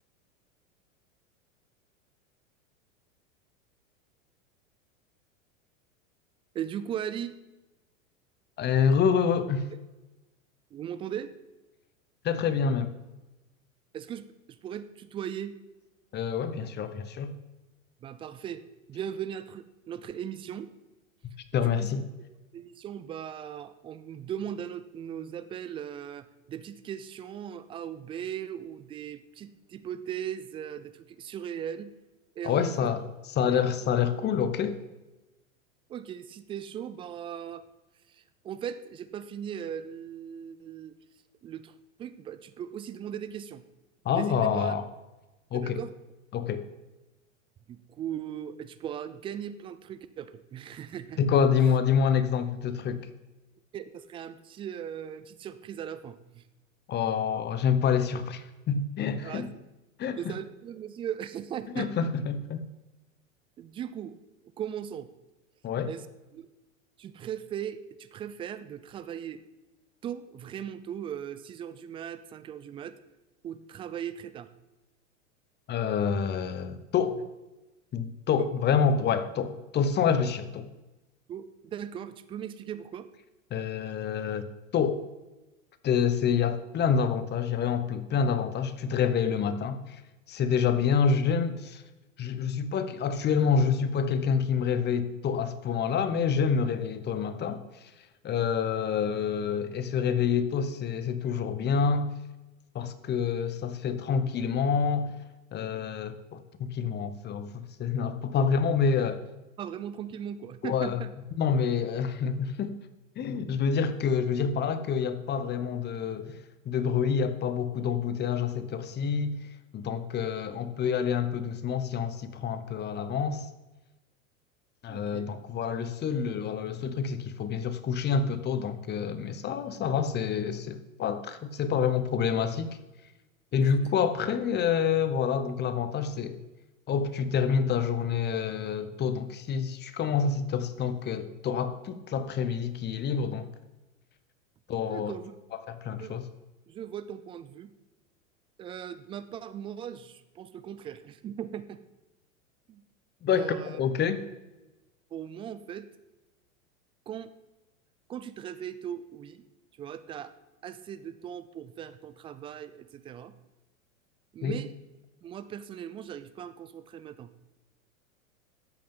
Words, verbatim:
Et du coup, Ali, Euh, re, re, re. vous m'entendez? Très très bien même. Est-ce que je, je pourrais te tutoyer? Euh, ouais, bien sûr, bien sûr. Bah parfait. Bienvenue à tr- notre émission. Je te Du coup, remercie. l'émission, bah, on nous demande à notre- nos appels euh, des petites questions A ou B ou des petites hypothèses, euh, des trucs surréels. Et Ah ouais, on veut. ça, ça a l'air, ça a l'air cool, ok. Ok, si t'es chaud, bah. En fait, j'ai pas fini euh, le, le truc. Bah, tu peux aussi demander des questions. N'hésite pas. Ah, T'es ok, d'accord? ok. Du coup, et tu pourras gagner plein de trucs après. C'est quoi, dis-moi, dis-moi un exemple de truc. Et ça serait un petit, euh, une petite surprise à la fin. Oh, j'aime pas les surprises. Ah, c'est ça, monsieur. Du coup, commençons. Ouais. Est-ce que tu préfères, tu préfères de travailler tôt, vraiment tôt, euh, six heures du mat, cinq heures du mat, ou de travailler très tard? Euh, tôt, tôt, Tôt? vraiment, ouais, tôt, tôt, sans réfléchir, tôt. Tôt. D'accord, tu peux m'expliquer pourquoi? Euh, tôt. Euh, c'est- Il y a plein d'avantages, il y a vraiment ple- plein d'avantages. Tu te réveilles le matin, c'est déjà bien. J'aime, je, je suis pas, actuellement, je suis pas quelqu'un qui me réveille tôt à ce point-là, mais j'aime me réveiller tôt le matin. Euh, et se réveiller tôt, c'est, c'est toujours bien parce que ça se fait tranquillement. Euh, bon, tranquillement, enfin, enfin, c'est- non, pas vraiment, mais euh, Pas vraiment tranquillement, quoi. ouais, non, mais euh, je veux dire que, je veux dire par là qu'il n'y a pas vraiment de, de bruit, il n'y a pas beaucoup d'embouteillage à cette heure-ci. Donc, euh, on peut y aller un peu doucement si on s'y prend un peu à l'avance. Ok. Euh, donc, voilà, le seul, le, voilà, le seul truc, c'est qu'il faut bien sûr se coucher un peu tôt. Donc, euh, mais ça, ça va, c'est, c'est pas, tr- c'est pas vraiment problématique. Et du coup, après, euh, voilà, donc l'avantage, c'est, hop, tu termines ta journée euh, tôt. Donc, si, si tu commences à cette heure-ci, donc, tu auras toute l'après-midi qui est libre. Donc, D'accord, je, on va faire plein de je- choses. je vois ton point de vue. Euh, de ma part, moi, je pense le contraire. Genre, D'accord, euh, ok. pour moi, en fait, quand, quand tu te réveilles tôt, oui, tu vois, tu as assez de temps pour faire ton travail, et cetera. Oui. Mais moi, personnellement, j'arrive pas à me concentrer le matin.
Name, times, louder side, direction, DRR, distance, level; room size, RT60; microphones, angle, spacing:
voice 1, 6.5-7.3 9.7-9.8 10.7-11.3 13.9-15.6 18.0-20.7 21.5-21.9 22.5-31.9 32.4-32.9 33.5-33.6 35.9-37.7 38.1-40.9 41.4-43.6 44.1-44.7 45.5-45.9 47.7-51.2 53.7-56.4 59.2-59.7 60.2-61.9 63.6-64.2 64.6-65.1 65.9-66.1 66.3-66.5 67.0-69.4 70.0-73.0 73.4-74.5 78.4-78.5 81.3-83.1 108.4-108.5 109.6-111.1 124.9-125.3 133.6-133.9 144.8-145.4 146.0-146.2 146.7-147.7 148.6-151.8 152.7-152.8 153.3-153.8 155.1-155.9 157.1-157.3 158.1-159.4 159.8-160.3 160.6-163.3 164.3-164.7 165.2-167.3, right 9 dB, 15° right, 13 dB, 0.3 m, -38 dB
voice 2, 8.6-9.7 12.2-12.9 16.1-17.3 21.5-22.1 32.4-33.1 33.3-34.8 44.0-44.9 45.5-45.8 46.3-46.7 51.2-53.1 56.9-59.5 60.0-60.3 61.7-62.7 65.6-65.9 75.7-77.2 77.9-80.7 83.5-84.5 84.7-85.0 85.8-90.0 90.3-91.8 92.2-97.9 98.2-102.1 102.7-105.1 105.5-109.2 110.6-111.0 111.4-112.7 113.2-116.4 116.6-119.4 119.7-123.5 124.8-132.8 133.5-136.4 136.9-143.5 144.7-145.1 145.7-146.2 153.2-154.2 164.4-164.6, left 6 dB, 25° left, 12 dB, 0.9 m, -27 dB
13.0 x 8.5 x 3.8 m, 1.1 s
hypercardioid pair, 110°, 40 cm